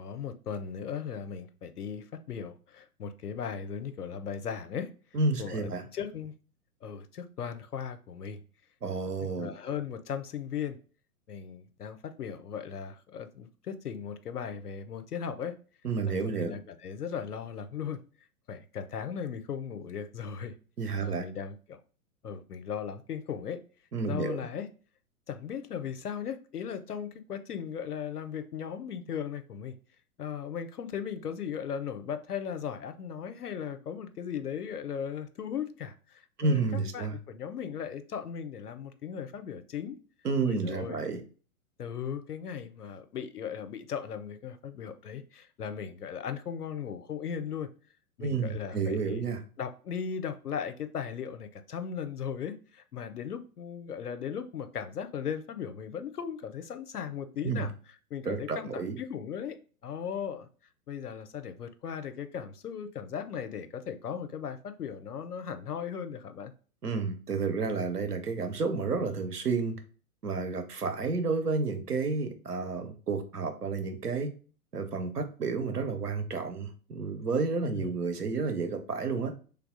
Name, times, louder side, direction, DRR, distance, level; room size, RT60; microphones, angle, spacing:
voice 1, 0.0-4.9 5.4-6.3 6.8-8.4 9.3-10.8 11.3-15.6 16.1-18.0 18.5-20.5 21.0-21.8 22.2-23.6 24.1-24.7 25.3-29.7 30.2-40.0 40.4-41.0 41.8-47.7 48.2-49.2 49.6-59.6 59.8-60.5 60.9-66.5 77.6-78.0, left 7 dB, 85° left, 9 dB, 0.5 m, -37 dB
voice 2, 5.1-5.8 8.8-9.5 15.8-16.5 20.8-21.2 23.9-24.4 36.4-37.1 40.2-41.2 48.2-49.4 57.4-57.6 58.2-59.0 66.8-69.8 70.2-74.3 74.7-79.3, right 4 dB, 90° right, 6 dB, 0.7 m, -30 dB
3.3 x 2.3 x 3.6 m, 0.39 s
figure-of-eight pair, 110°, 45 cm